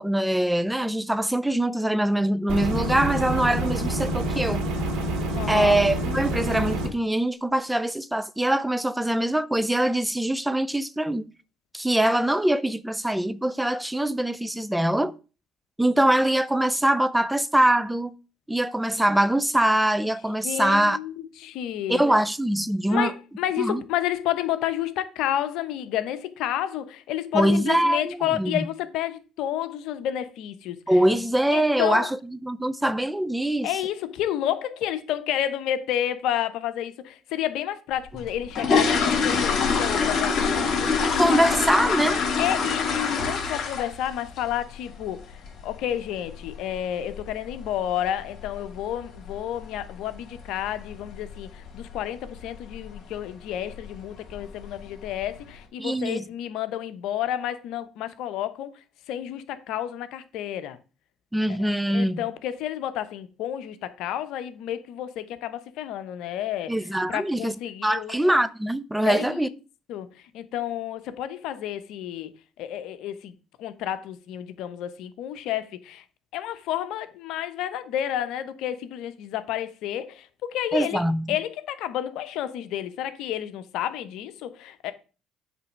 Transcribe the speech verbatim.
né, a gente estava sempre juntas ali, mais ou menos no mesmo lugar, mas ela não era do mesmo setor que eu. É, como a empresa era muito pequenininha, a gente compartilhava esse espaço. E ela começou a fazer a mesma coisa, e ela disse justamente isso pra mim, que ela não ia pedir pra sair, porque ela tinha os benefícios dela, então ela ia começar a botar atestado, ia começar a bagunçar, ia começar... Gente, Eu acho isso de mas, uma... mas isso, uma- mas eles podem botar justa causa, amiga. Nesse caso, eles podem Pois é, simplesmente colocar. E aí você perde todos os seus benefícios. pois é, eu Então, acho que eles não estão sabendo é disso. isso, que louca que eles estão querendo meter pra, pra fazer isso. Seria bem mais prático eles chegarem e dizer pra pessoa, pra E cliente. conversar, né? É, e, e não só conversar, mas falar tipo, ok, gente, é, eu tô querendo ir embora, então eu vou, vou, me, a- vou abdicar de, vamos dizer assim, dos quarenta por cento de, que eu- de extra de multa que eu recebo no F G T S e vocês Isso. me mandam embora, mas não, mas colocam sem justa causa na carteira. Uhum. Então, porque se eles botassem com justa causa, aí meio que você que acaba se ferrando, né? Pra Exatamente, que você conseguir fala o, queimado, né? Pro é resto da vida. isso. Então, você pode fazer esse, é- é- é- esse contratozinho, digamos assim, com o chefe. É uma forma mais verdadeira, né, do que simplesmente desaparecer, porque aí ele, Exato. ele que tá acabando com as chances dele. Será que eles não sabem disso? É,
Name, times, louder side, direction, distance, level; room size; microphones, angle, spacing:
voice 1, 0.0-4.6 5.5-11.2 11.7-15.1 15.8-18.1 18.5-21.0 21.9-23.1 23.6-23.8 27.3-28.7 30.9-32.2 32.4-33.7 41.0-42.2 55.8-56.2 61.3-62.2 66.7-67.6 67.8-69.5 80.7-81.2, right 1 dB, 5° right, 0.5 m, -23 dB
sound 1, 2.5-6.9, right 1 dB, 75° right, 2.5 m, -27 dB
voice 2, 5.4-5.8 20.4-22.0 22.9-30.8 31.5-32.1 33.6-41.5 42.4-45.4 45.6-58.7 59.1-60.8 61.5-66.7 67.1-68.1 69.0-69.5 69.9-72.3 72.6-76.0 76.3-81.0 81.3-84.9, left 11 dB, 75° left, 0.9 m, -30 dB
sound 2, 38.2-44.1 44.4-44.7 45.0-45.1 45.5-45.6 46.0-46.2 46.5-46.6 47.2-47.3 47.5-47.7 48.2-48.5 48.8-48.9 49.3-49.5 49.8-49.9 50.3-50.4 51.0-51.3 51.7-52.0 52.4-52.5 52.9-53.0 53.7-53.9 54.3-54.8 55.2-55.3, left 5 dB, 55° left, 3.0 m, -24 dB
8.2 x 3.5 x 6.4 m
supercardioid pair, 80°, 0 cm